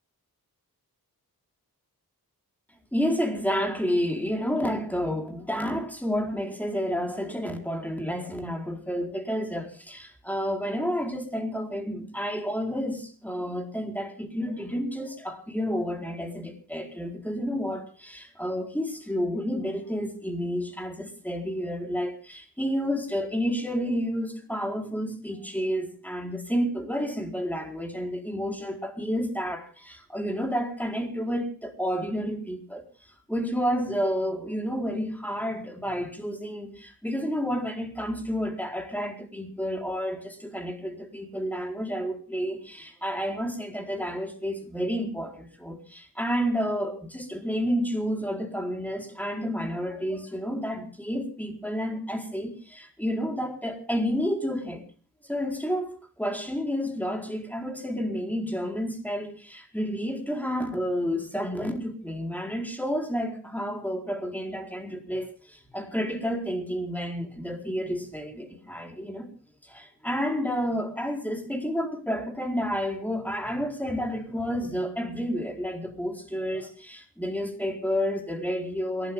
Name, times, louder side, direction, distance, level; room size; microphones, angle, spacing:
voice 1, 2.9-32.8 33.3-54.8 55.2-69.3 69.6-79.1, equal, 5° left, 4.3 m, -30 dB
28.5 x 12.0 x 3.6 m
cardioid pair, 55°, 37 cm